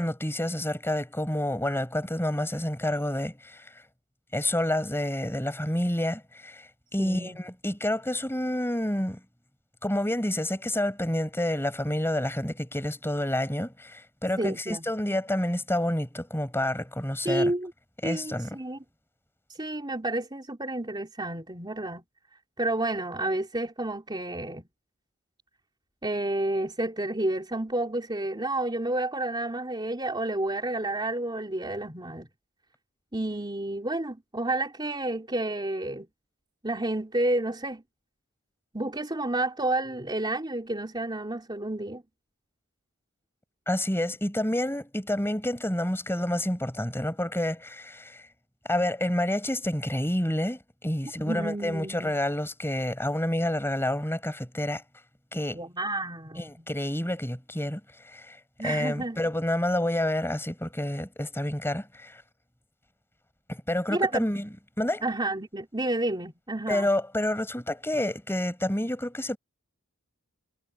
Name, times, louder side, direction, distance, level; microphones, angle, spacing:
voice 1, 0.0-3.8 4.3-6.6 6.9-9.2 9.8-17.5 18.0-18.6 43.7-48.2 48.7-54.8 55.3-55.6 56.4-57.8 58.1-58.4 58.6-62.2 63.5-64.5 64.8-65.0 66.7-69.4, left 1 dB, 10° left, 6.9 m, -29 dB
voice 2, 7.0-7.4 14.4-14.8 17.2-17.7 18.0-18.8 19.5-22.0 22.6-24.7 26.0-32.3 33.1-36.1 36.6-37.8 38.7-42.0 51.2-52.2 55.5-56.6 58.6-59.2 63.9-64.3 65.0-66.9, right 1 dB, 20° right, 3.9 m, -30 dB
head